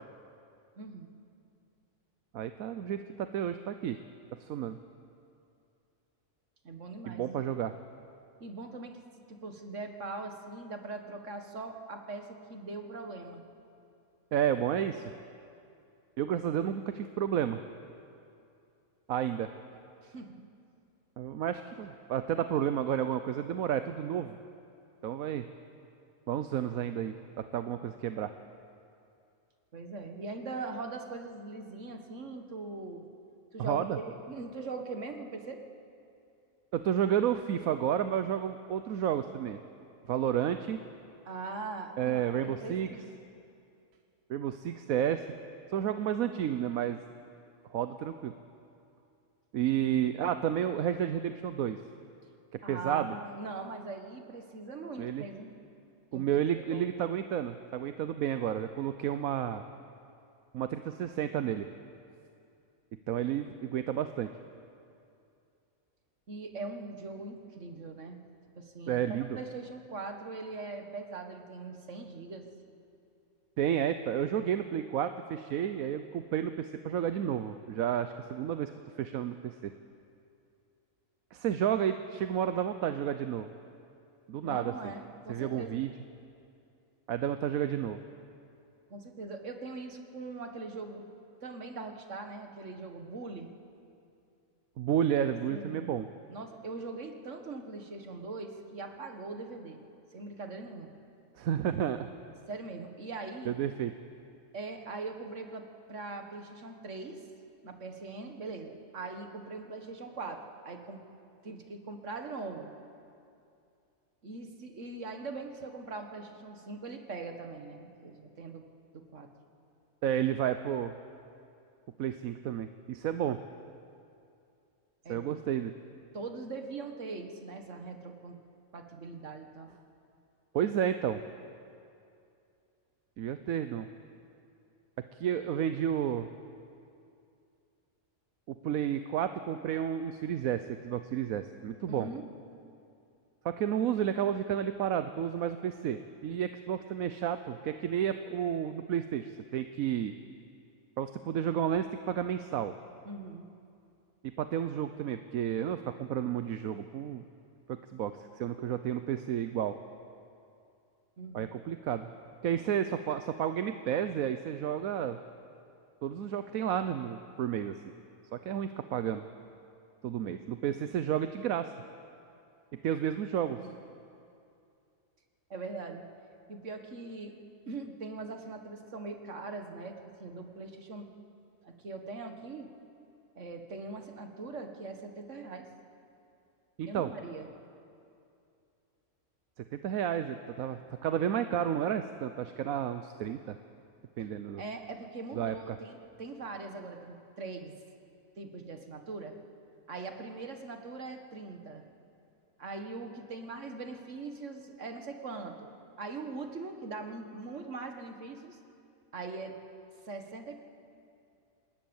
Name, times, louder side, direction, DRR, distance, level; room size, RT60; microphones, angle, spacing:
voice 1, 0.8-1.1 6.6-7.4 8.4-9.0 9.3-13.4 20.0-20.4 29.7-33.0 33.5-35.6 41.3-43.2 52.6-55.5 56.1-56.4 56.7-56.9 66.3-68.2 68.6-72.4 84.4-85.8 88.9-91.1 91.4-93.5 95.5-95.9 96.3-100.9 102.5-103.5 104.5-107.2 107.6-111.0 111.4-112.7 114.2-118.6 118.9-119.3 125.0-125.4 126.1-128.4 128.7-129.7 141.9-142.2 153.1-153.5 161.2-161.5 173.4-173.7 175.5-176.0 176.5-177.4 177.7-181.1 181.6-182.7 183.4-185.7 186.9-187.5 194.6-197.7 198.4-199.4 199.9-201.8 202.6-208.6 209.1-209.6 210.1-210.5, right 3 dB, 60° right, 5 dB, 2.0 m, -41 dB
voice 2, 2.3-4.0 4.4-4.8 7.1-7.7 14.3-15.0 16.2-17.6 19.1-19.5 21.2-24.4 25.0-25.5 26.3-28.3 33.6-34.0 36.7-39.6 40.1-40.8 42.0-42.9 44.3-45.2 45.7-47.0 47.7-48.3 49.5-51.8 52.7-53.1 55.0-55.2 56.1-59.6 60.5-61.7 63.1-64.3 68.9-69.4 73.6-78.7 79.0-79.7 81.3-83.5 84.3-84.9 85.3-85.9 87.1-88.0 94.8-96.1 101.4-102.1 103.5-103.9 120.0-120.9 122.0-123.4 125.1-125.7 130.5-131.2 133.2-133.9 135.2-136.3 138.6-142.1 143.4-150.1 151.0-152.7 154.4-157.3 157.7-159.8 161.3-162.1 162.4-165.2 166.0-167.8 168.3-169.2 170.0-171.7 172.7-173.6 186.8-187.1 189.7-193.6 194.2-194.6 195.4-195.8, right 10 dB, 85° right, 10 dB, 1.2 m, -31 dB
26.0 x 19.0 x 7.1 m, 2.5 s
omnidirectional pair, 1.4 m